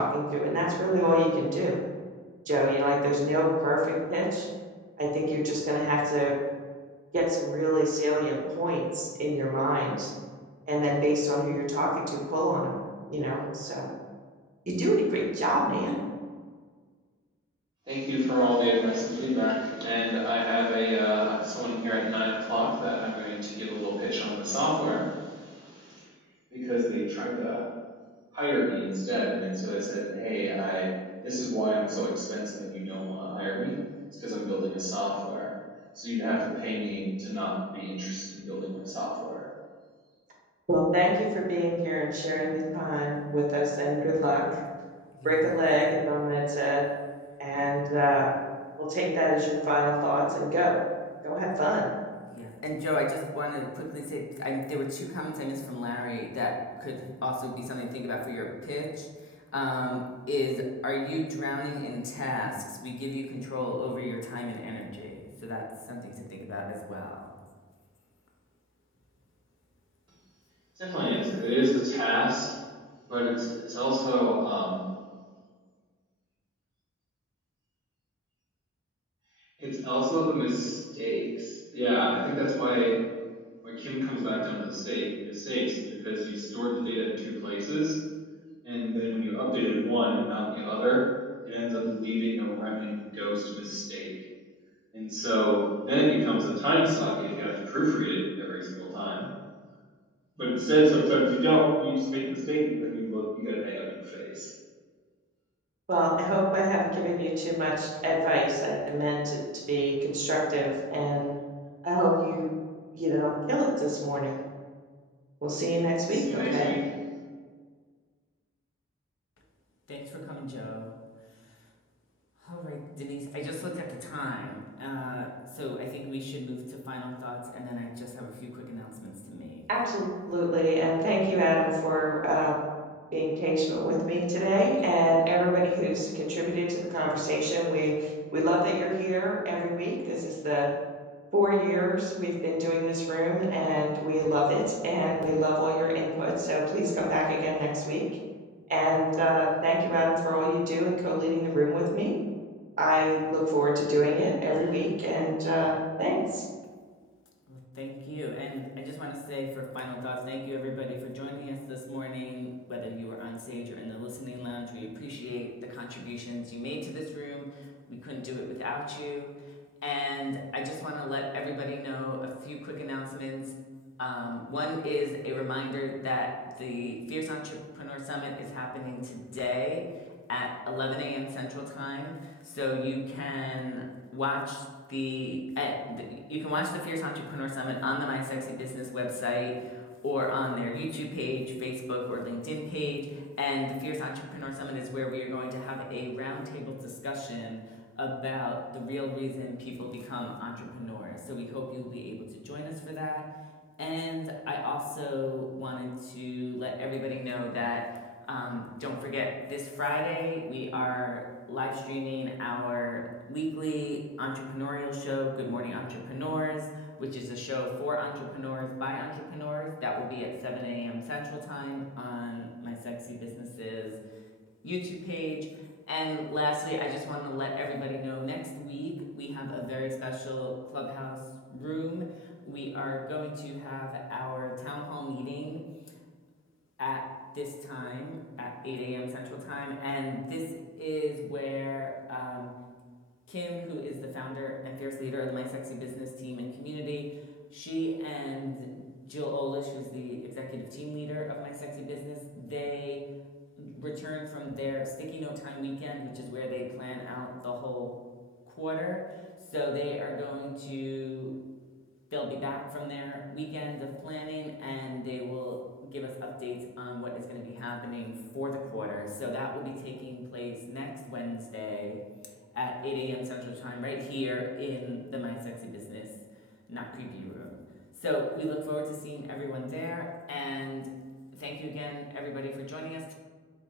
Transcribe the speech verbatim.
talking through, and that's really all you can do, Joe. You know, like there's no perfect pitch. I think you're just going to have to get some really salient points in your mind, and then based on who you're talking to, pull on them, you know? So you're doing a great job, man. Thank you for all the advice and feedback. And I have a uh, someone here at nine o'clock that I'm going to give a little pitch on the software because they tried to hire me instead. And so I said, hey, I this is why I'm so expensive and you don't want to hire me. It's because I'm building a software. So you'd have to pay me to not be interested in building my software. Well, thank you for being here and sharing the time with us, and good luck. Break a leg, as Ahmed said, and uh, we'll take that as your final thoughts and go. Go have fun. Yeah, and Joe, I just want to quickly say I, there were two comments I missed from Larry that could also be something to think about for your pitch. Um, is are you drowning in tasks? We give you control over your time and energy, so that's something to think about as well. Definitely is. It is the task, but it's it's also um, it's also the mistakes. Yeah, I think that's why when Kim comes back down to the state mistakes is because you stored the data in two places, and then when you updated one and not the other, it ends up leaving a remnant ghost mistake. And so then it becomes a time suck if you have to proofread it every single time. But instead, sometimes you don't. You just make a mistake, but then you look, you get an egg on your face. Well, I hope I haven't given you too much advice. I, I meant it to be constructive, and I hope you, you know, kill it this morning. We'll see you next week, See you okay? next week. Thanks for coming, Joe. All right, Denise, I just looked at the time, uh, so I think we should move to final thoughts, and then I just have a few quick announcements to make. Absolutely, and thank you, Adam, for uh, being patient with me today, and everybody who's contributed to the conversation. We we love that you're here every week. This is the four years we've been doing this room, and we love it, and we love all your input. So please come back again next week. And uh, thank you, Adam, for all you do in co-leading the room with me. I look forward to doing it every week, and uh, thanks. Well, thank you. And I just want to say for final thoughts, thank you everybody for joining us this morning, whether you were on stage or in the listening lounge. We appreciate the contributions you made to this room. We couldn't do it without you. And I just want to let everybody know a few quick announcements. Um, one is a reminder that the Fierce Entrepreneur Summit is happening today at eleven a.m. Central Time. So you can watch the, uh, the you can watch the Fierce Entrepreneur Summit on the My Sexy Business website or on their YouTube page, Facebook, or LinkedIn page. And the Fierce Entrepreneur Summit is where we are going to have a roundtable discussion about the real reason people become entrepreneurs. So we hope you'll be able to join us for that. And I also wanted to let everybody know that um, don't forget, this Friday we are live streaming our weekly entrepreneurial show, Good Morning Entrepreneurs, which is a show for entrepreneurs by entrepreneurs. That will be at seven a.m. Central Time on My Sexy Businesses YouTube page. And lastly, I just want to let everybody know next week we have a very special Clubhouse room. We are going to have our town hall meeting at this time at eight a.m. Central Time, and this is where um, Kim, who is the founder and fierce leader of the My Sexy Business team and community, she and Jill Olish, who's the executive team leader of My Sexy Business, they returned from their Sticky Note Time weekend, which is where they plan out the whole quarter. So they are going to, they'll be back from their weekend of planning, and they will give us updates on what is going to be happening for the quarter. So that will be taking place next Wednesday at eight a.m. Central Time, right here in the My Sexy Business Not Creepy room. So we look forward to seeing everyone there, and thank you again, everybody, for joining us.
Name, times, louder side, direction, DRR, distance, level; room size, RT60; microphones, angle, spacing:
voice 1, 0.0-1.8 2.5-4.5 5.0-6.3 7.1-10.1 10.7-12.8 13.1-13.9 14.7-16.0 40.7-44.6 45.2-46.8 47.4-48.4 48.8-50.8 51.2-51.9 105.9-111.3 111.8-112.5 112.9-114.4 115.4-116.7 129.7-132.6 133.1-140.7 141.3-148.0 148.7-152.1 152.8-156.5, equal, 40° right, -2 dB, 0.7 m, -26 dB
voice 2, 17.9-26.0 26.5-27.7 28.3-30.9 31.2-33.8 34.1-35.5 35.9-39.5 70.8-72.6 73.1-74.8 79.6-83.0 83.6-88.0 88.6-91.1 91.4-94.1 94.9-99.3 100.4-104.5 116.1-116.8, equal, 25° right, -6 dB, 1.4 m, -28 dB
voice 3, 45.2-45.5 52.3-67.3 119.9-120.9 122.4-129.6 157.5-173.5 174.0-183.9 184.1-203.3 203.8-224.2 224.6-231.2 231.5-235.6 236.8-237.1 237.3-242.5 243.3-248.7 249.1-253.0 253.6-257.9 258.5-259.2 259.5-261.3 262.1-265.6 265.9-272.0 272.5-276.1 276.7-277.6 278.0-280.9 281.3-283.1, left 1 dB, 80° left, 1 dB, 0.6 m, -35 dB
3.4 x 2.9 x 3.8 m, 1.5 s
head